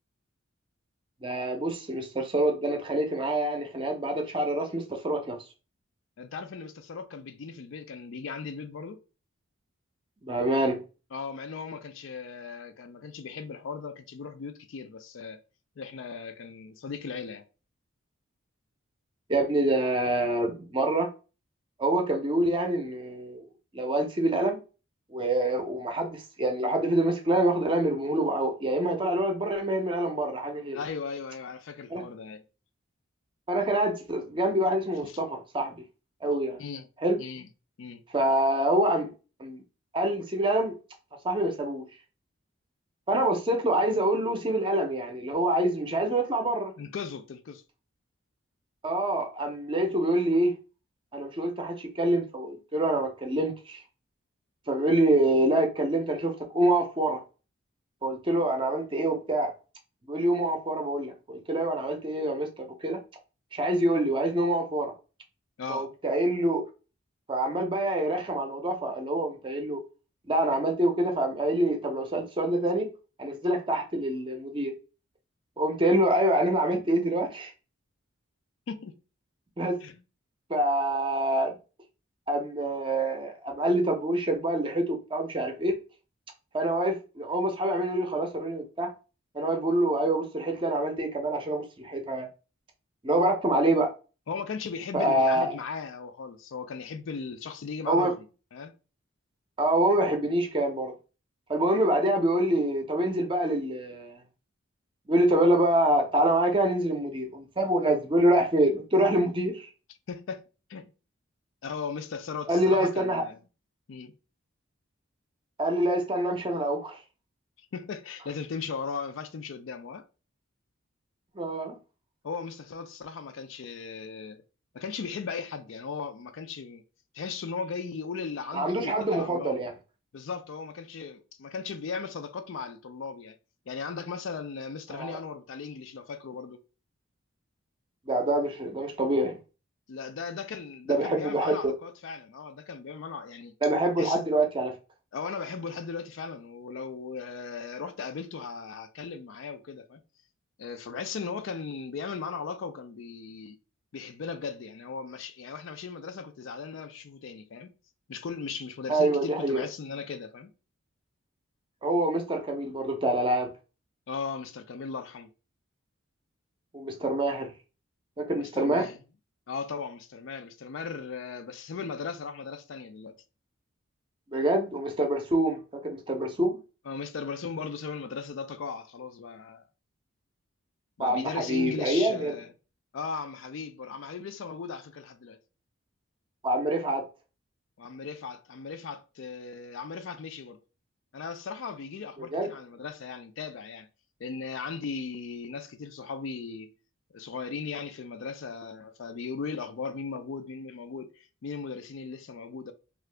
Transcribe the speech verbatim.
ده بص، مستر ثروت ده انا اتخانقت معاه يعني خناقات بعدد شعر راس مستر ثروت نفسه. انت عارف ان مستر ثروت كان بيديني في البيت، كان بيجي عندي البيت برضه. بامان. اه مع انه هو ما كانش كان ما كانش بيحب الحوار ده، ما كانش بيروح بيوت كتير، بس آه، احنا كان صديق العيله يعني. يا ابني ده مره هو كان بيقول يعني انه لو قال سيب القلم و- ومحدش يعني، لو حد فضل ماسك القلم ياخد القلم يرميه له بقى، أو يا اما يطلع الولد بره يا اما يرمي القلم بره، حاجه كده. ايوه ايوه ايوه، انا فاكر الحوار ده يعني. فانا كان قاعد جنبي واحد اسمه مصطفى صاحبي قوي يعني. امم حلو. امم امم فهو قام قام قال لي سيب القلم، فصاحبي ما سابوش. فانا بصيت له عايز اقول له سيب القلم، يعني اللي هو عايز مش عايزه يطلع بره. انقذه بتنقذه. اه قام لقيته بيقول لي ايه، انا مش قلت محدش يتكلم؟ فقلت له انا ما اتكلمتش. فبيقول لي لا اتكلمت، انا شفتك، قوم اقف ورا. فقلت له انا عملت ايه وبتاع. بيقول لي قوم اقف ورا بقول لك. قلت له ايوه انا عملت ايه يا مستر وكده. مش عايز يقول لي وعايز نقوم اقف ورا. اه فقمت قايل له، فعمال بقى يرخم على الموضوع، فاللي هو قمت قايل له لا انا عملت ايه وكده. فقام قايل لي طب لو سالت السؤال ده تاني هنزلك تحت للمدير. وقمت قايل له ايوه يعني انا عملت ايه دلوقتي. بس ف قام قام قال لي طب وشك بقى اللي حيته وبتاع مش عارف ايه. فانا واقف، هم اصحابي عمالين يقولوا لي خلاص وريني وبتاع. فانا واقف بقول له ايوه بص الحيط اللي انا عملت ايه كمان عشان ابص الحيطه يعني، اللي هو بركم عليه بقى. هو ما كانش بيحب اللي بيعاند معاه هو خالص، هو كان يحب الشخص اللي يجي بعد فهو يغني، فاهم. اه هو ما بيحبنيش كان برضه. فالمهم بعدها بيقول لي طب انزل بقى لل بيقول لي طب يلا بقى تعالى معايا كده ننزل المدير. قمت سابه ونازل. بيقول لي رايح فين؟ قلت له رايح للمدير. هو مستر ثروت قال لي لا الصراحه استنى. كان. مم. قال لي لا استنى امشي انا الاول. لازم تمشي وراه، ما ينفعش تمشي قدامه، ها. آه. هو مستر ثروت الصراحه ما كانش ما كانش بيحب اي حد يعني، هو ما كانش تحسه ان هو جاي يقول اللي ما عنده عندوش حد ويتكل على مفضل الله. يعني. بالظبط، هو ما كانش ما كانش بيعمل صداقات مع الطلاب يعني. يعني عندك مثلا مستر هاني اه انور بتاع الانجليش لو فاكره برضو. ده ده مش ده مش طبيعي. لا ده ده كان ده ده كان بحبه بيعمل معانا بحبه. علاقات فعلا، اه ده كان بيعمل معانا يعني. ده بحبه لحد تحس. دلوقتي على فكره. او انا بحبه لحد دلوقتي فعلا، ولو آه، رحت قابلته ه- هتكلم معاه وكده، فاهم. آه، فبحس ان هو كان بيعمل معانا علاقه، وكان بي... بيحبنا بجد يعني. هو مش يعني، واحنا ماشيين المدرسه كنت زعلان ان انا مش هشوفه تاني، فاهم. مش كل مش مش مدرسين ايوه كتير دي كنت حقيقه. بحس ان انا كده، فاهم. هو مستر كميل برضو بتاع الالعاب. اه مستر كميل الله يرحمه. ومستر ماهر. فاكر مستر مستر ماهر؟ ماهر. اه طبعا مستر ماهر، مستر ماهر آه، بس سيب المدرسه راح مدرسه تانيه دلوقتي. بجد. ومستر برسوم. فاكر مستر برسوم؟ اه مستر برسوم برضه ساب المدرسه، ده تقاعد خلاص بقى. مع بقى عم بيدرس حبيب انجليش. ايام يا ابني. اه آه، عم حبيب، عم حبيب لسه موجود على فكره لحد دلوقتي. وعم رفعت. وعم رفعت عم رفعت آه، عم رفعت مشي برضه. انا الصراحه بيجي لي اخبار كتير بجد. عن المدرسه يعني، متابع يعني. لان عندي ناس كتير صحابي صغيرين يعني في المدرسه، فبيقولوا لي الاخبار، مين موجود مين مش موجود، مين المدرسين اللي لسه موجوده.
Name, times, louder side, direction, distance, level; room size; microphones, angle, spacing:
voice 1, 1.2-5.4 10.2-10.8 19.3-21.1 21.8-23.5 23.7-24.6 25.1-30.8 31.9-32.0 33.5-35.8 36.2-36.6 37.0-37.2 38.1-39.1 39.4-39.6 39.9-40.7 41.2-41.9 43.1-46.7 48.8-50.5 51.1-53.8 54.7-57.2 58.0-59.5 60.1-63.0 63.5-64.9 65.7-66.6 67.3-69.8 70.3-72.9 73.2-74.7 75.6-77.5 79.6-79.8 80.5-81.6 82.3-85.8 86.5-88.9 89.3-92.3 93.0-93.9 94.9-95.6 97.9-98.1 99.6-100.9 101.5-104.2 105.1-109.7 112.5-113.2 115.6-117.0 121.3-121.8 128.5-129.7 134.9-135.2 138.1-139.4 140.9-141.7 143.6-144.7 158.9-159.6 161.8-163.5 166.7-167.5 168.2-168.9 174.3-176.6 181.0-182.3 186.4-187.0 192.3-192.5, right 1 dB, 25° right, 0.6 m, -26 dB
voice 2, 6.2-9.0 11.1-15.4 15.8-17.4 30.7-32.4 35.0-35.2 36.6-36.9 37.2-37.5 37.8-38.0 46.8-47.6 65.6-65.9 78.7-79.0 79.8-80.0 94.3-98.2 98.5-98.7 110.1-110.4 110.7-110.9 111.6-113.4 113.9-114.1 117.7-120.0 122.2-124.4 124.7-126.8 127.1-129.6 130.1-133.4 133.7-136.6 139.9-143.5 144.0-144.2 145.1-150.0 150.6-153.6 153.9-157.7 158.1-160.5 164.1-165.3 168.3-169.0 169.5-173.2 176.9-179.6 181.0-182.5 182.9-185.4 187.8-190.6 191.1-193.9 194.2-196.7 197.1-202.7, left 5 dB, 65° left, 0.4 m, -37 dB
2.8 x 2.5 x 3.3 m
head